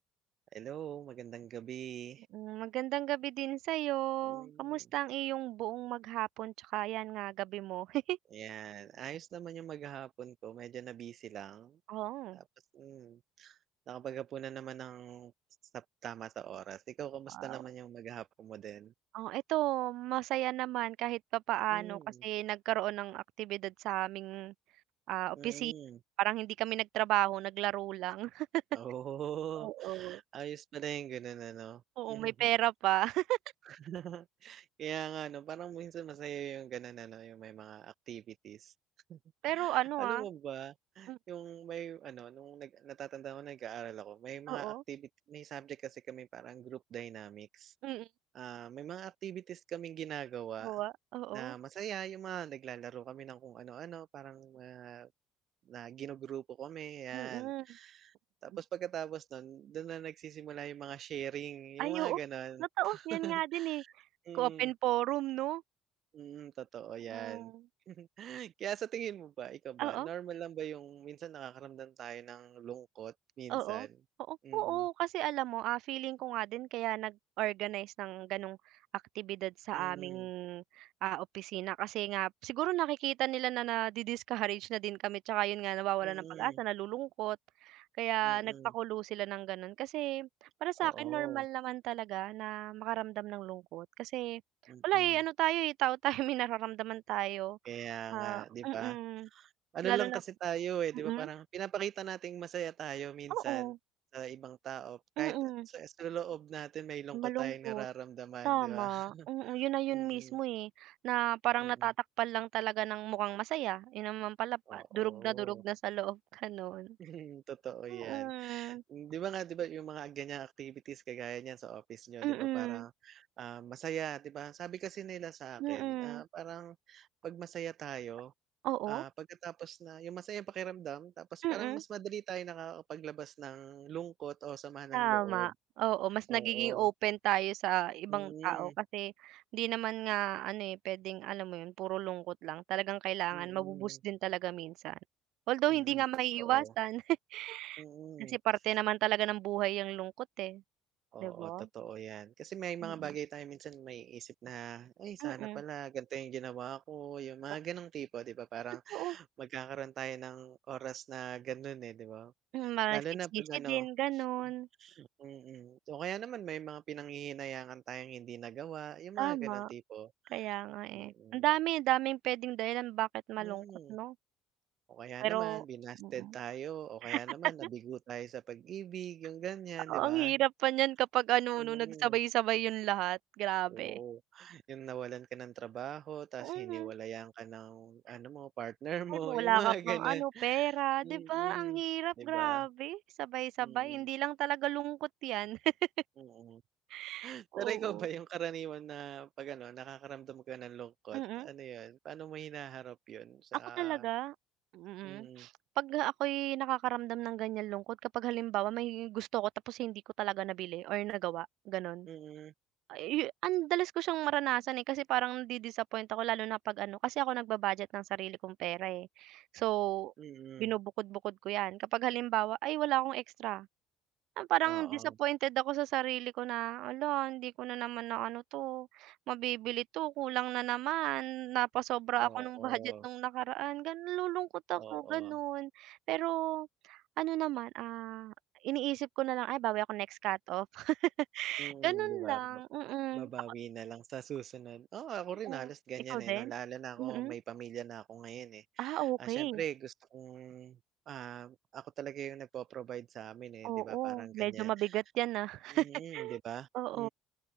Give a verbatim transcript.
Hello, magandang gabi. Hmm, magandang gabi din sa'yo. Hmm, Kamusta ang iyong buong maghapon tsaka 'yan nga gabi mo? ayan. Ayos naman yung maghapon ko, medyo na-busy lang. Oh, Tapos, hmm, nakapaghapunan naman ng sa tama sa oras. Ikaw kamusta wow. naman yung maghapon mo din? Oh, eto masaya naman kahit papaano Hmm, kasi nagkaroon ng aktibidad sa aming, ah, opisina. mm. Parang hindi kami nagtrabaho, naglaro lang. Oh, Oo, ayos pala yung gano'n ano? oo, may pera pa. Kaya nga 'no, parang minsan masaya yung gano'n ano, yung may mga activities. Pero ano, Alam ah mo ba, hmm, yung may ano, nung nag natatandaan ko nag-aaral ako, may mga oo, activity may subject kasi kami parang group dynamics. mm, Ah, may mga activities kaming ginagawa gawa, oo, na masaya, yung mga naglalaro kami ng kung ano-ano, parang mga na ginugrupo kami, 'yan. mm. Tapos pagkatapos nun, dun na nagsisimula yung mga sharing, Ay, yung oo, mga gano'n. totoo 'yan nga din, eh, open Mm, forum 'no? mm, totoo 'yan. Oo, Kaya sa tingin mo ba, ikaw ba, oo. normal lang ba yung minsan nakakaramdam tayo ng lungkot Oo, minsan? oo, oo Mm, kasi alam mo, ah, feeling ko nga din kaya nag-organize ng gano'ng aktibidad sa aming, mm, ah, opisina kasi nga siguro nakikita nila na nadi-discourage na din kami tsaka yun nga nawawalan ng pag-asa, mm, nalulungkot. Kaya mm, nagpakulo sila ng gano'n kasi para sa'kin oo, normal naman talaga na makaramdam ng lungkot kasi wala, eh, mm. ano tayo, eh, tao tayo may nararamdaman tayo. Kaya nga, Ah, 'di ba? mm, Ano lalo lang na kasi tayo, eh, 'di ba, mm, parang pinapakita nating masaya tayo minsan oo, sa ibang tao kahit mm. sa sa loob natin may lungkot tayong Malungkot, nararamdaman, 'di ba? tama, mm, yun na yun Mm, mismo, eh, na parang mm, natatakpan lang talaga ng mukhang masaya, yun naman pala pa durog na durog oo. na sa loob, gano'n. Totoo 'yan. Mm, 'Di ba nga 'di ba yung mga ganyang activities kagaya niyan sa office niyo 'di ba mm, parang, ah, masaya 'di ba? Sabi kasi nila sa'kin, ah, mm, parang 'pag masaya tayo, oo, ah, pagkatapos na yung masayang pakiramdam tapos parang mm, mas madali tayo nakakapaglabas ng lungkot o sama ng tama, loob. oo, mas nagiging Oo, open tayo sa ibang tao mm, kasi hindi naman nga ano, eh, puwedeng alam mo yun, puro lungkot lang, talagang kailangan mabu-boost mm, din talaga minsan. Although hindi mm, nga totoo. maiiwasan kasi Mm. parte naman talaga ng buhay ang lungkot, eh, 'di Oo, ba? totoo 'yan. Kasi may mga Mm. bagay tayo minsan maiisip na, "Ay sana Mm, pala ganito yung ginawa ko." Yung mga gano'ng tipo 'di ba, parang totoo. magkakaroon tayo ng oras na gano'n, eh, 'di ba? Hmm, Lalo na 'pag masisisi din ano gano'n, mm. O kaya naman may mga pinanghihinayangan tayong hindi nagawa, yung mga gano'ng tama. tipo. Kaya nga, eh. Ang Mm, dami, daming puwedeng dahilan bakit malungkot mm. 'no? O kaya naman Pero binasted mm. tayo o kaya naman nabigo tayo sa pag-ibig, yung ganyan, Oo, 'di ang ba? hirap pa niyan kapag ano 'no, Mm. nagsabay-sabay yung lahat, grabe. Oo, yung nawalan ka ng trabaho ta's Mm, hiniwalayan ka ng ano mo, partner pero mo, wala yung ka mga pang gano'n. ano, pera, 'di ba? Ang Mm, hirap, 'di ba? grabe. Sabay-sabay, Mm, hindi lang talaga lungkot 'yan. mm. Pero ikaw ba Oo, yung karaniwan na 'pag ano, nakakaramdam ka ng lungkot, mm. ano yun, paano mo hinaharap yun sa Ako talaga, mm. mm, 'Pag ako'y nakakaramdam ng ganyan lungkot kapag halimbawa may gusto ko tapos hindi ko talaga nabili or nagawa, gano'n. mm, Ay, ang dalas ko siyang maranasan, eh, kasi parang nadi-disappoint ako lalo na 'pag ano, kasi ako nagba-budget ng sarili kong pera, eh. So, mm, binubukod-bukod ko 'yan. Kapag halimbawa, ay wala akong extra, ah, parang oo, disappointed ako sa sarili ko na, "Hala, hindi ko na naman naano 'to, mabibili 'to, kulang na naman, napasobra ako nung budget oo, nung nakaraan." Gan nalulungkot ako, oo, gano'n. Pero ano naman, ah, iniisip ko na lang, "Ay bawi ako next cut-off." mm, 'di Gano'n ba? lang, mm. Ako Babawi na lang sa susunod. Oo, ako rin oo, halos ikaw ganyan, eh, 'no, din? lalo na ako Mm. may pamilya na ako ngayon, eh. Ah, Ah, okey. siyempre gusto kong, ah, ako talaga yung nagpo-provide sa'min, eh, 'di ba, Oo, parang medyo ganyan. mabigat 'yan, ah. Mm, 'di ba? Oo, Hmm.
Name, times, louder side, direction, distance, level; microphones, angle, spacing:
voice 1, 0.5-2.3 4.3-4.9 8.3-11.8 12.3-12.4 12.7-13.6 13.9-15.3 15.7-18.9 21.7-22.2 25.4-26.0 28.7-32.5 33.7-38.7 39.1-39.2 39.5-47.7 48.3-50.8 51.3-55.1 55.7-58.1 58.4-63.9 64.3-64.7 66.1-67.5 67.9-73.9 74.4-74.9 79.7-80.3 86.0-86.6 88.2-88.7 90.8-91.5 94.7-95.2 97.6-99.0 99.3-103.7 104.1-109.6 109.9-110.4 111.6-111.9 114.7-115.6 117.0-128.3 128.9-135.5 136.3-136.9 138.1-138.7 143.3-144.0 145.7-146.0 146.4-146.7 147.8-148.4 151.1-162.3 162.9-163.9 164.8-170.5 170.9-171.4 173.4-174.0 174.9-180.3 181.6-182.2 183.7-190.8 191.0-191.8 192.2-192.6 193.6-194.1 196.2-196.6 197.2-204.1 205.0-205.5 212.1-212.5 220.2-220.7 224.7-225.2 232.2-233.0 234.7-235.4 241.6-242.6 243.1-250.8 251.1-255.0 255.7-257.1, right 10 dB, 45° right, 3.6 m, -43 dB
voice 2, 2.3-8.2 11.9-12.4 17.3-17.6 19.1-24.5 25.1-25.7 26.2-28.5 29.6-30.2 32.0-33.4 39.4-40.2 41.1-41.2 44.5-44.8 47.8-48.1 50.6-51.5 57.1-57.6 61.8-62.2 62.6-63.8 64.3-65.6 67.1-67.5 69.8-70.1 73.5-73.9 74.3-78.6 79.1-87.4 87.6-90.3 90.6-94.4 94.8-97.6 98.1-99.3 99.8-100.2 101.0-101.3 103.3-103.8 105.2-105.7 107.1-107.8 108.4-117.0 117.9-118.8 122.2-122.9 125.6-126.2 128.6-129.0 131.4-131.8 134.9-145.0 145.5-147.0 147.3-147.8 148.2-150.6 151.2-151.7 152.8-152.9 155.2-155.6 158.9-159.1 162.5-163.0 163.3-164.7 169.2-169.7 170.3-174.1 175.2-175.6 176.0-176.3 177.0-177.2 179.9-184.0 186.4-186.9 189.1-195.7 196.9-198.0 201.1-201.5 203.8-204.3 204.7-212.1 212.9-220.1 220.6-223.7 224.4-238.3 238.6-243.3 245.4-245.7 246.1-246.5 247.0-247.3 248.8-249.6 253.6-255.9 256.1-256.4 256.7-257.1, right 17 dB, 65° right, 1.6 m, -34 dB
cardioid pair, 155°, 0 cm